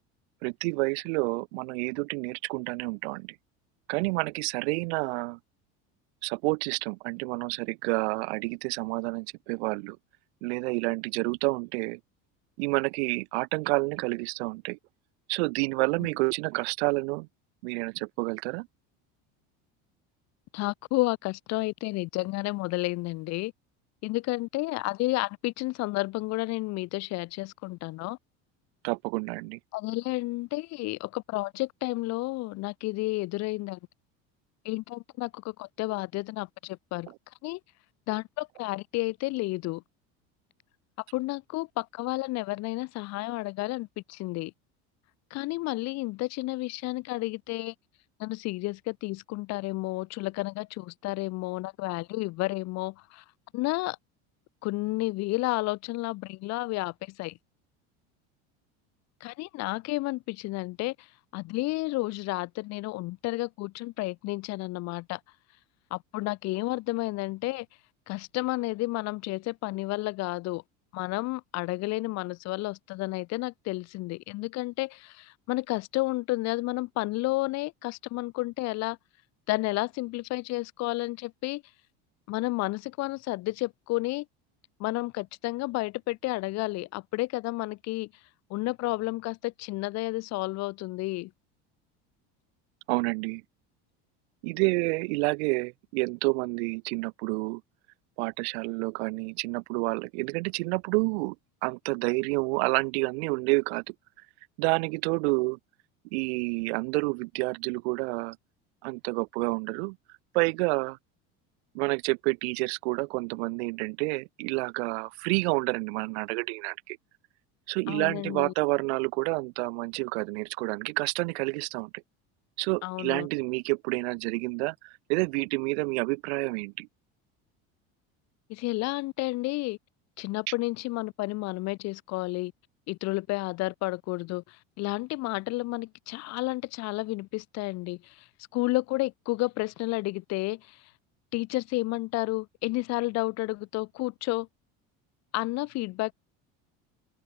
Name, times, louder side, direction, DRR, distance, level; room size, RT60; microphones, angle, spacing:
voice 1, 0.4-3.4 3.9-5.4 6.2-10.0 10.4-12.0 12.6-14.8 15.3-17.3 17.6-18.7 28.8-29.6 92.9-93.4 94.4-97.6 98.2-101.4 101.6-103.9 104.6-105.6 106.1-108.4 108.8-110.0 110.3-111.0 111.7-117.0 117.7-122.0 122.6-126.9, right 29 dB, 85° right, 1.9 m, -29 dB
voice 2, 20.5-23.5 24.0-28.2 29.7-33.8 34.7-37.1 37.4-37.6 38.1-39.8 41.1-44.5 45.3-47.7 48.2-53.2 53.5-54.0 54.6-57.4 59.2-61.1 61.3-65.2 65.9-67.7 68.1-70.6 70.9-79.0 79.5-81.6 82.3-84.3 84.8-88.1 88.5-91.3 117.9-118.5 122.8-123.3 128.5-129.8 130.2-132.5 132.9-138.3 138.5-140.8 141.3-144.5 145.3-146.1, left 21 dB, 55° left, 2.0 m, -31 dB
open air
cardioid pair, 150°, 32 cm